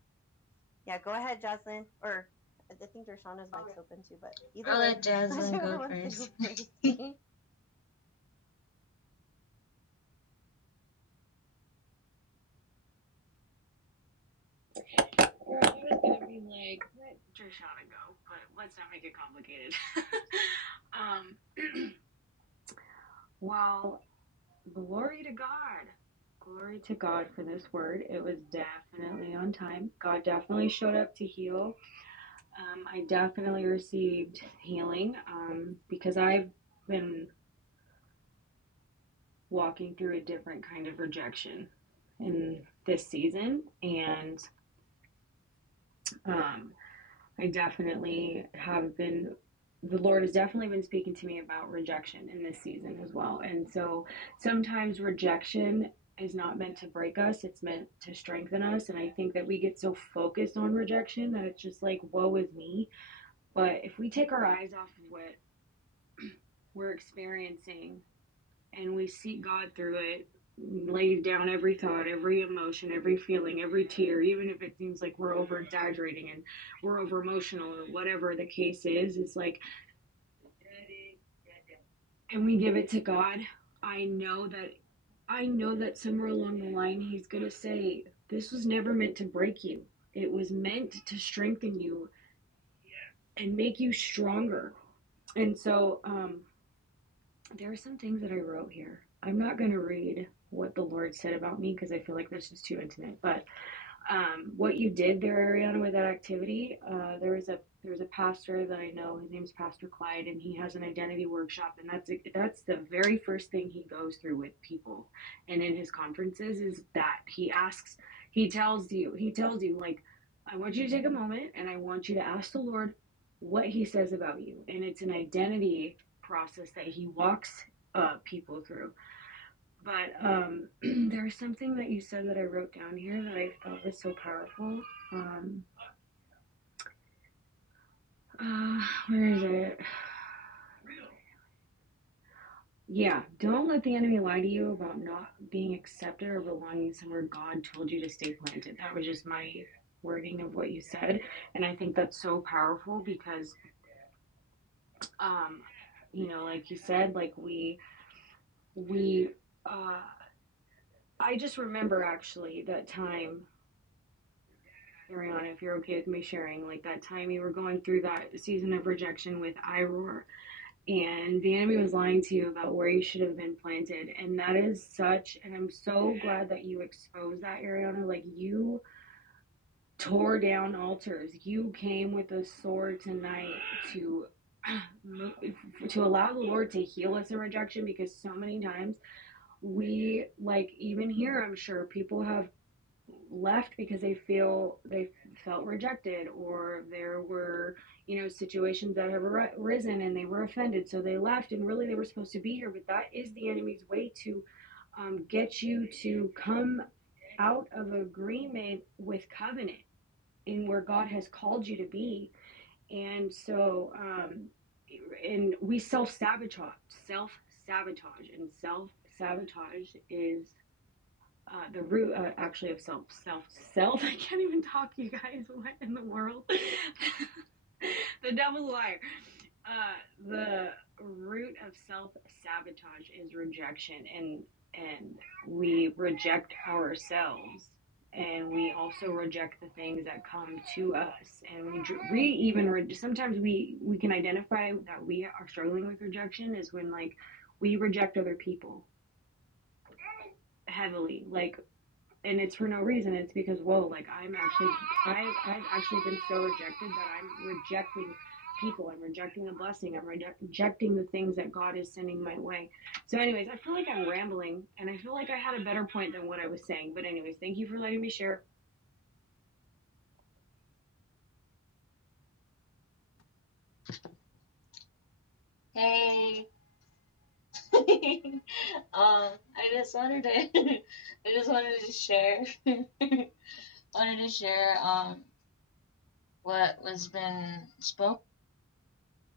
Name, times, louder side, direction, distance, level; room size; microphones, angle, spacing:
voice 1, 0.9-2.3 2.8-3.6 3.9-4.9 5.3-6.6 7.0-7.1, left 2 dB, 10° left, 0.4 m, -40 dB
voice 2, 4.6-7.0 273.9-274.0 275.7-276.4 277.5-285.2 286.4-288.2, left 4 dB, 85° left, 0.5 m, -29 dB
voice 3, 14.9-22.0 22.8-24.0 24.7-25.9 26.5-36.5 36.9-37.3 39.5-41.7 42.2-44.5 46.1-49.4 49.8-55.9 56.2-65.4 66.2-66.4 66.7-68.0 68.7-70.2 70.6-79.8 80.6-81.1 81.5-81.8 82.3-84.7 85.3-89.9 90.1-92.1 92.9-93.1 93.4-94.9 95.3-96.5 97.5-107.6 107.8-120.0 120.5-122.9 123.4-125.9 126.2-127.7 127.9-129.5 129.8-135.9 138.4-141.2 142.3-142.6 142.9-149.7 150.0-153.5 153.9-154.1 155.0-158.4 158.8-159.3 159.6-160.3 161.2-163.5 164.7-179.2 180.0-184.3 184.6-192.5 193.1-206.9 207.2-209.8 210.5-214.5 214.9-217.4 217.7-218.9 219.2-220.5 221.5-227.4 227.8-232.1 232.4-234.4 234.7-237.7 238.1-248.8 249.9-250.3 250.7-251.6 252.2-268.4, right 3 dB, 45° right, 0.5 m, -33 dB
2.8 x 2.6 x 2.8 m
head